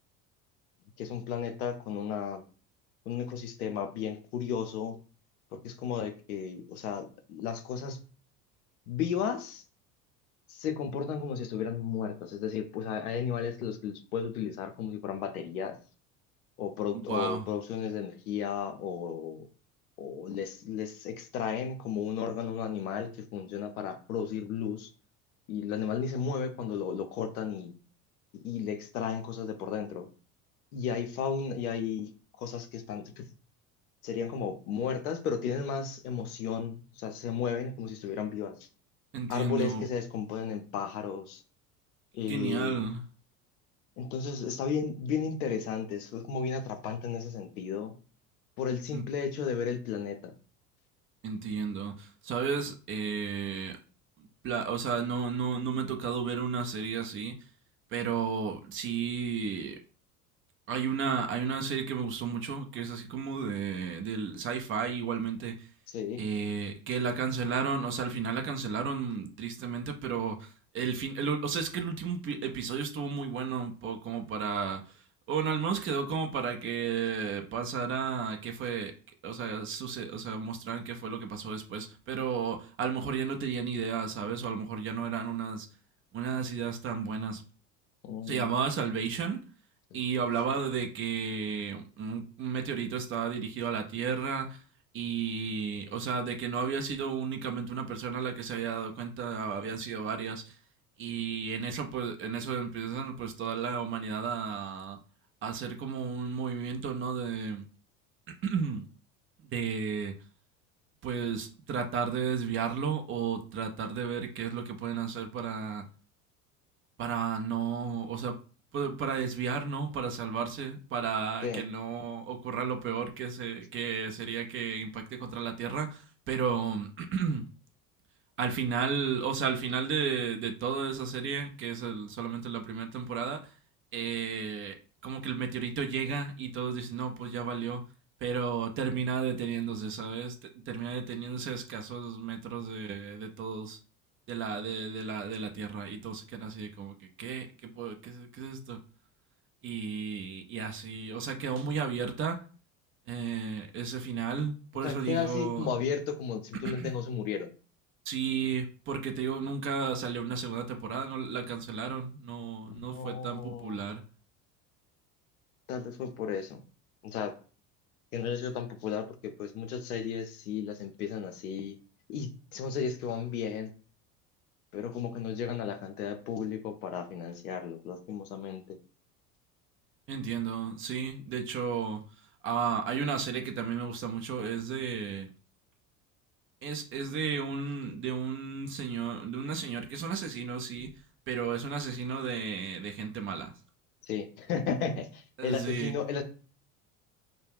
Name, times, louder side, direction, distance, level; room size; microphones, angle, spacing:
voice 1, 1.0-2.4 3.1-5.0 5.5-8.0 8.9-9.6 10.5-15.8 16.6-19.4 20.0-24.9 25.5-27.7 28.3-30.1 30.7-32.1 32.4-33.3 34.0-38.6 39.3-41.4 42.1-42.8 44.0-47.9 48.6-50.3 65.9-66.2 88.0-88.5 89.9-90.0 121.4-121.6 154.8-157.5 162.6-163.8 165.7-166.6 167.0-167.3 168.1-171.8 172.1-173.7 174.7-178.8 194.1-196.2, left 7 dB, 75° left, 0.6 m, -34 dB
voice 2, 17.1-17.4 39.1-39.8 42.3-43.0 48.9-49.0 51.2-53.8 54.2-57.4 57.9-59.8 60.7-65.7 66.2-75.0 75.3-78.9 79.2-85.7 86.1-87.4 88.2-89.4 89.9-94.6 94.9-100.6 101.0-105.0 105.4-107.6 108.4-108.9 109.5-110.1 111.0-115.8 117.0-118.4 118.7-127.5 128.4-133.5 133.9-134.8 135.0-137.8 138.2-143.8 144.3-148.8 149.6-152.4 153.1-155.7 156.6-156.9 158.1-164.0 180.1-182.0 182.4-185.3 186.6-190.9 191.3-193.5 195.4-195.9, right 6 dB, 30° right, 0.4 m, -33 dB
2.2 x 2.2 x 3.3 m
hypercardioid pair, 75°, 44 cm